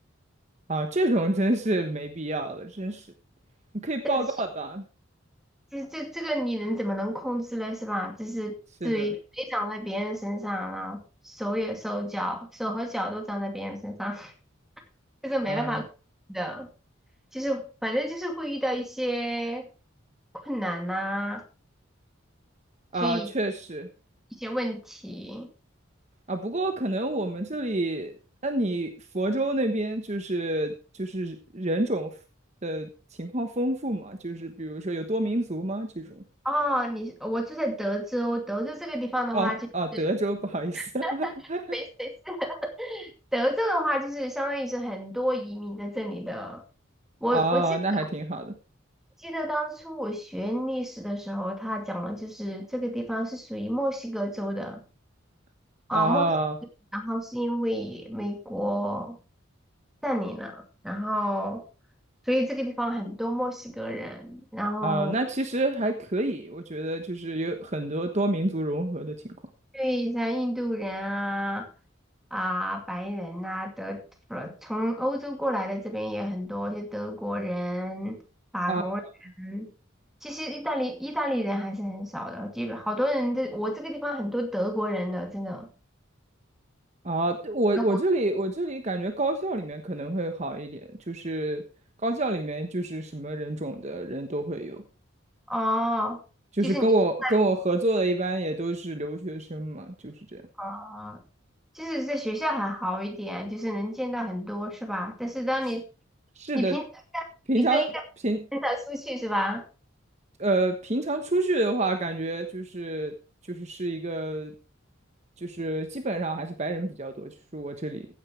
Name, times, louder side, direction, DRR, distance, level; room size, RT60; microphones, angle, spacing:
voice 1, 0.7-3.1 3.7-4.8 8.8-9.1 15.5-15.8 22.9-23.9 26.3-28.1 28.4-32.1 32.6-32.9 33.2-36.2 39.3-41.8 47.3-48.5 55.9-56.6 64.8-69.4 78.7-78.8 87.0-91.6 92.0-94.8 96.5-100.4 106.4-106.8 107.5-107.9 108.2-108.4 110.4-113.1 113.5-114.5 115.4-118.1, right 2 dB, 35° right, 6 dB, 1.2 m, -28 dB
voice 2, 5.7-8.6 8.8-14.3 15.2-15.8 16.3-16.7 17.3-19.7 20.3-21.4 23.0-23.3 24.4-25.5 36.4-40.0 40.7-41.3 41.7-46.6 47.2-47.7 49.2-54.8 55.9-56.3 56.9-59.2 60.0-61.6 62.3-65.1 69.7-71.7 72.3-74.0 74.3-78.2 78.5-79.0 79.4-79.7 80.2-85.7 87.8-88.0 95.5-96.2 96.6-96.9 97.2-97.3 100.6-101.2 101.7-105.9 106.5-106.8 107.1-107.2 107.6-107.9 108.5-109.7, equal, ahead, 3 dB, 2.4 m, -30 dB
15.5 x 10.0 x 3.4 m, 0.33 s
head